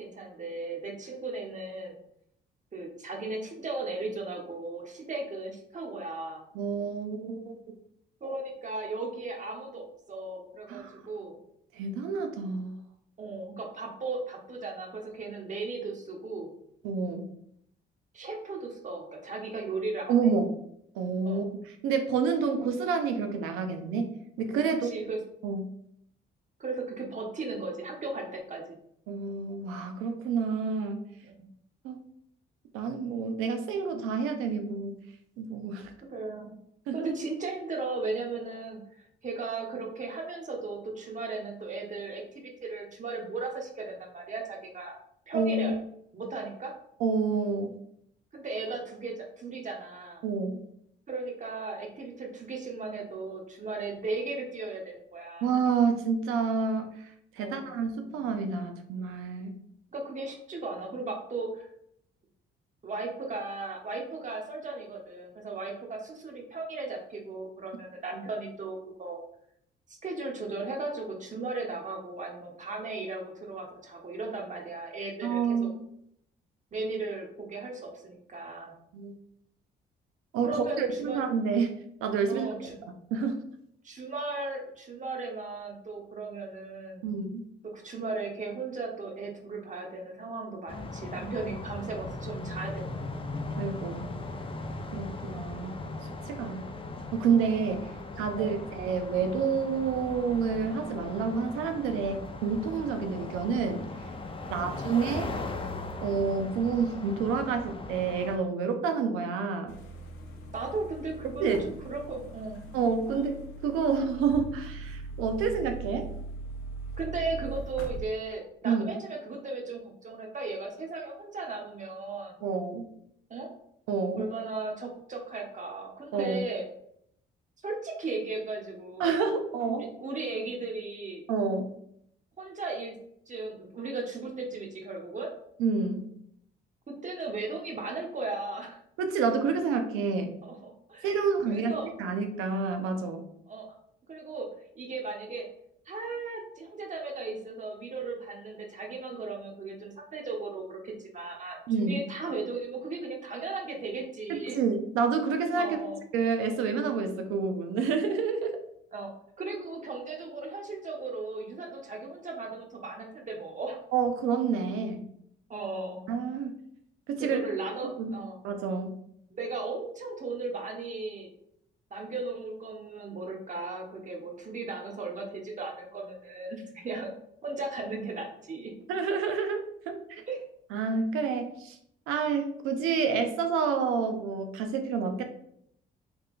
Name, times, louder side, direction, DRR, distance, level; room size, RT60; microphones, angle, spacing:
voice 1, 0.0-2.0 2.7-6.4 8.2-11.4 13.2-16.5 18.1-20.1 21.2-21.5 24.7-25.2 26.6-28.8 36.1-36.5 36.9-45.0 45.3-45.7 46.1-46.7 48.3-50.2 51.1-55.5 57.4-57.9 59.9-61.7 62.8-69.2 69.9-75.7 76.7-78.7 80.4-81.2 82.3-82.8 83.8-87.1 87.7-93.2 96.4-96.7 98.4-98.6 104.4-104.7 110.5-112.7 113.1-113.2 117.0-122.4 123.3-123.5 124.1-126.6 127.6-129.2 129.7-131.2 132.4-132.9 133.3-135.3 137.0-138.8 140.4-141.1 141.5-141.9 143.5-143.6 144.1-144.5 144.8-145.5 145.9-154.6 155.6-156.0 158.9-159.1 159.4-163.8 165.5-166.0 167.2-168.4 169.3-171.3 171.9-177.1 177.4-178.7 180.3-180.4, right 3 dB, 35° right, 1 dB, 0.9 m, -36 dB
voice 2, 6.5-7.5 10.7-11.0 11.7-12.8 16.8-17.3 20.1-20.5 20.9-21.5 21.8-24.9 25.4-25.6 29.1-31.0 31.8-32.0 32.7-34.9 35.4-35.9 36.9-37.1 45.3-45.7 47.0-47.7 50.2-50.6 55.4-56.9 57.3-59.5 75.2-75.8 78.9-79.1 80.3-82.5 83.1-83.4 87.0-87.5 93.6-94.1 94.9-95.7 96.3-96.6 97.1-97.9 98.2-103.8 104.5-105.3 106.0-109.7 111.4-111.6 112.7-116.1 118.6-118.9 122.4-122.9 123.9-124.3 126.1-126.4 129.0-129.9 131.3-131.7 135.6-136.1 139.0-140.3 141.0-143.2 151.7-152.0 154.3-155.8 156.1-158.5 163.9-165.0 166.1-166.6 167.1-167.4 168.0-168.1 168.4-168.9 178.9-180.0 180.7-181.8 182.1-185.2, right 5 dB, 90° right, 6 dB, 0.5 m, -29 dB
sound 1, 90.7-108.4, left 2 dB, 25° left, 0.5 m, -39 dB
sound 2, 109.7-118.1, right 2 dB, 85° left, 0.6 m, -41 dB
3.4 x 3.3 x 2.4 m, 0.71 s
supercardioid pair, 60°, 21 cm